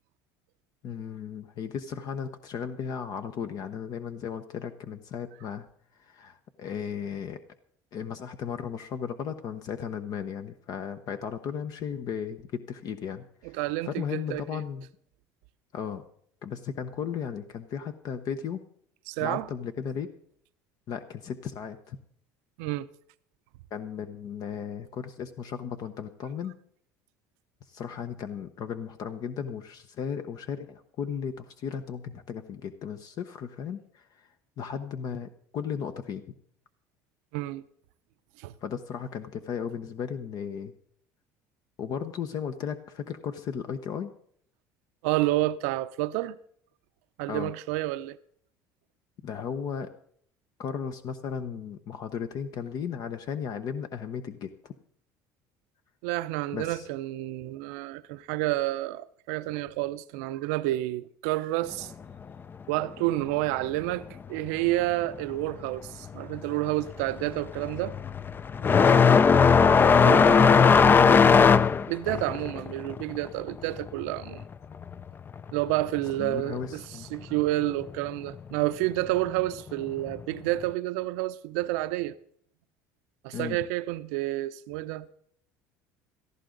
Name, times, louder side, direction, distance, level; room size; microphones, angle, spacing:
voice 1, 0.8-5.7 6.1-7.4 7.9-13.5 13.8-14.8 15.7-16.0 16.4-18.6 19.2-20.1 20.9-22.0 23.7-26.5 27.7-34.3 34.6-36.2 38.6-40.7 41.8-44.1 47.3-47.5 49.2-49.9 50.6-54.7 56.5-56.9 68.9-69.4 70.0-71.5 76.2-77.1 83.3-83.6, left 7 dB, 55° left, 1.0 m, -35 dB
voice 2, 13.4-14.4 19.1-19.5 22.6-22.9 37.3-37.6 38.4-38.5 45.0-46.4 47.2-48.2 56.0-61.9 62.7-67.9 70.0-70.6 71.9-74.4 75.5-82.1 83.2-85.1, right 16 dB, 85° right, 0.6 m, -29 dB
sound 1, 66.1-66.4 66.7-75.0 75.3-76.3 77.3-77.4 78.2-78.3 80.1-80.2, left 5 dB, 25° left, 0.5 m, -19 dB
16.5 x 13.5 x 3.9 m
supercardioid pair, 100°, 8 cm